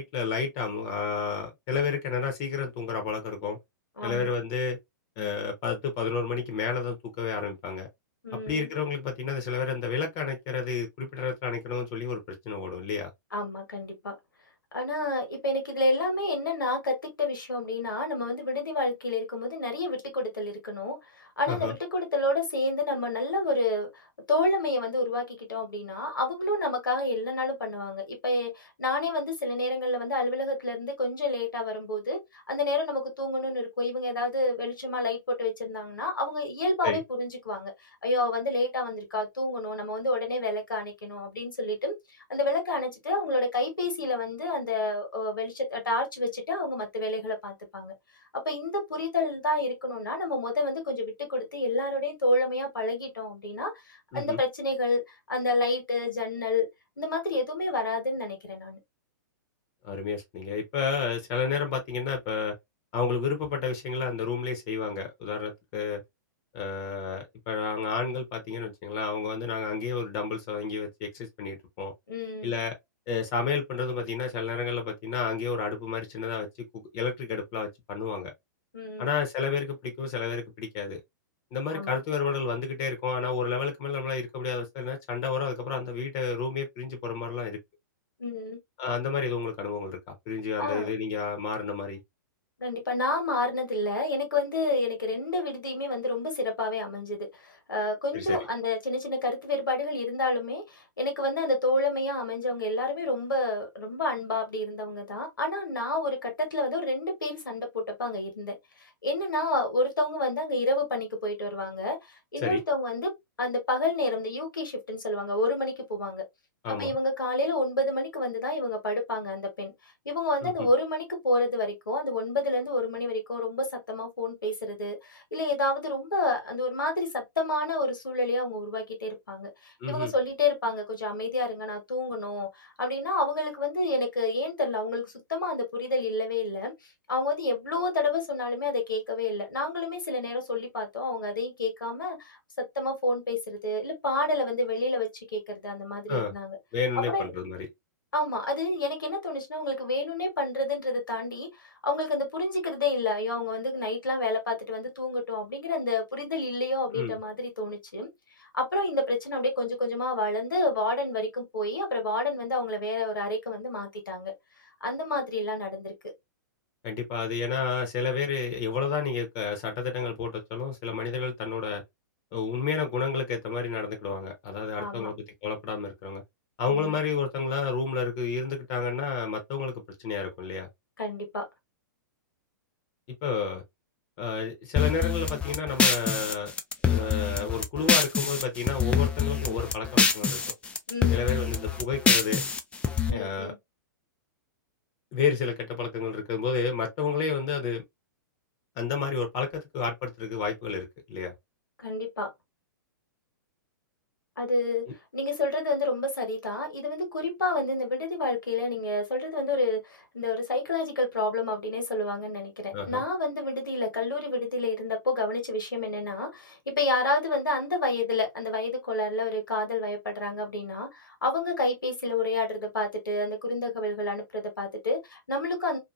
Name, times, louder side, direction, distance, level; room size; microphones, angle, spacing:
voice 1, 0.0-3.6 4.0-4.8 5.2-7.9 8.3-13.1 21.5-21.7 36.8-37.0 54.1-54.4 59.8-62.5 62.9-66.0 66.5-71.9 72.4-72.7 73.1-76.5 76.7-78.3 79.0-81.0 81.5-87.6 88.8-92.0 98.1-98.4 112.4-112.6 116.6-117.0 120.4-120.7 129.8-130.1 146.1-146.3 146.7-147.7 156.9-157.2 166.8-171.8 172.3-176.2 176.6-180.7 183.1-183.6 184.2-186.5 186.8-190.4 191.1-192.4 193.1-193.5 195.1-197.8 198.8-201.3 212.7-213.0, left 6 dB, 40° left, 0.8 m, -31 dB
voice 2, 4.0-4.3 8.2-8.7 13.3-14.1 14.7-23.9 24.3-37.7 38.0-41.9 42.3-47.9 48.3-55.0 55.3-56.7 57.0-58.8 72.1-72.6 78.7-79.1 81.7-82.0 88.2-88.6 90.6-90.9 92.6-112.0 112.3-113.1 113.4-116.2 116.7-119.7 120.0-136.7 137.1-146.6 146.9-147.3 148.1-158.1 158.4-164.3 164.8-165.9 174.8-175.1 176.7-177.0 181.0-181.4 190.9-191.3 193.1-193.6 201.8-202.3 204.4-204.9 205.1-225.8, left 2 dB, 80° left, 1.3 m, -29 dB
sound 1, 184.8-188.4 188.7-190.5 190.8-193.1, left 6 dB, 10° left, 0.3 m, -25 dB
2.7 x 2.6 x 2.3 m
figure-of-eight pair, 110°, 11 cm